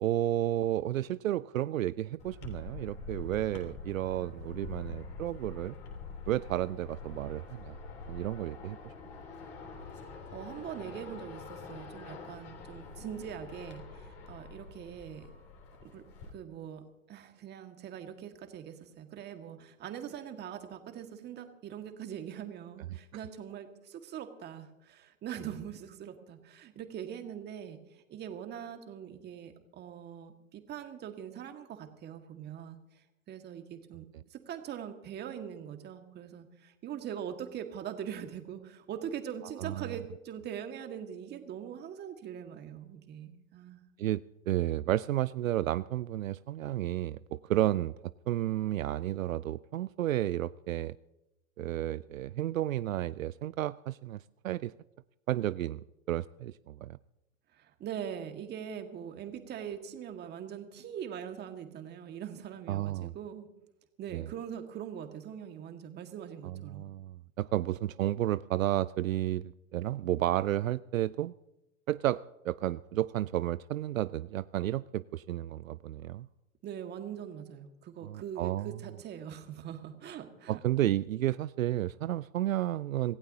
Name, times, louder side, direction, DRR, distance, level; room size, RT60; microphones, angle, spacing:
voice 1, 0.0-5.7 6.3-7.8 8.1-8.9 39.6-39.9 44.0-47.9 48.3-50.9 51.6-54.7 55.3-55.8 56.1-57.0 62.7-63.1 64.1-64.2 66.4-71.3 71.9-76.3 78.0-78.7 80.5-83.2, right 13 dB, 75° right, 17 dB, 0.5 m, -32 dB
sound 1, 2.2-16.3, left 3 dB, 35° left, 3.4 m, -46 dB
voice 2, 10.3-15.3 15.8-16.8 17.1-32.8 33.3-43.8 57.5-63.5 64.0-66.8 76.6-80.6, right 9 dB, 25° right, 6 dB, 1.8 m, -42 dB
26.5 x 15.5 x 2.8 m, 0.93 s
hypercardioid pair, 110°, 41 cm